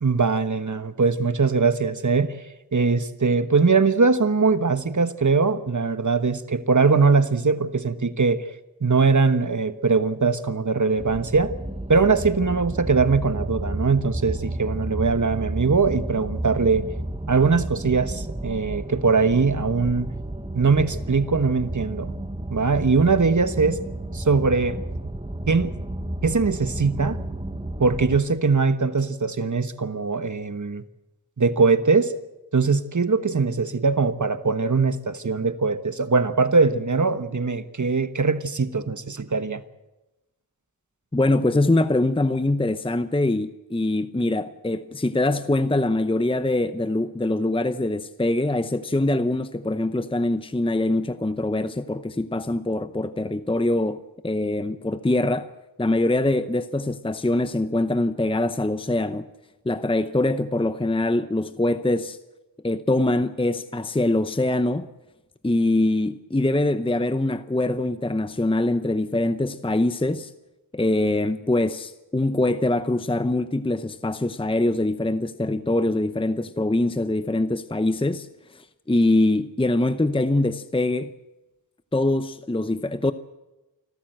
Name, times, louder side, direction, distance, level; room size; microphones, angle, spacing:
voice 1, 0.0-2.4 2.7-8.5 8.8-11.5 11.9-16.9 17.3-20.1 20.5-22.1 22.5-23.8 24.1-24.8 25.5-25.7 26.2-27.2 27.8-30.8 31.4-32.1 32.5-39.6, right 4 dB, 50° right, 1.3 m, -21 dB
sound 1, 11.0-28.2, right 1 dB, 15° right, 1.5 m, -32 dB
voice 2, 41.1-55.5 55.8-59.3 59.6-62.2 62.6-64.9 65.4-70.3 70.7-78.3 78.5-81.1 81.9-83.1, left 2 dB, 15° left, 0.8 m, -23 dB
28.0 x 13.0 x 7.8 m
wide cardioid pair, 45°, 39 cm